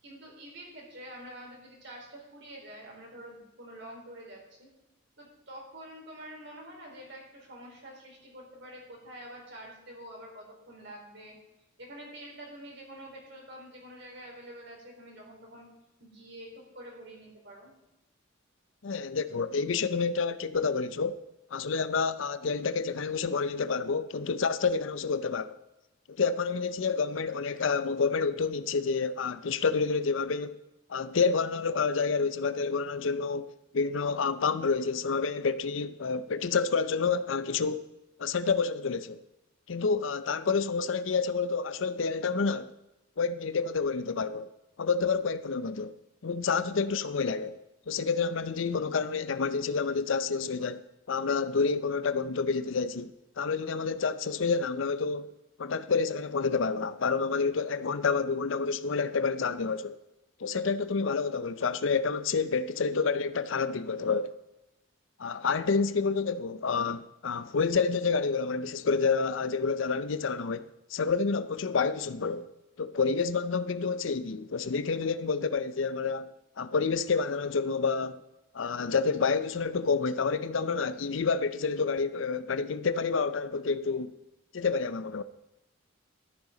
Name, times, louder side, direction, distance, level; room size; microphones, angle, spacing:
voice 1, 0.0-4.7 5.2-11.4 11.8-15.7 16.0-17.7, right 1 dB, 65° right, 4.4 m, -47 dB
voice 2, 18.8-21.2 21.5-25.5 26.1-30.6 30.9-37.8 38.2-39.2 39.7-42.7 43.2-44.5 44.8-45.9 46.2-47.6 47.9-50.8 51.1-55.3 55.6-60.0 60.4-64.3 65.2-72.5 72.8-76.3 76.6-78.2 78.5-84.1 84.5-85.2, left 5 dB, 75° left, 0.6 m, -29 dB
12.5 x 10.5 x 3.9 m
head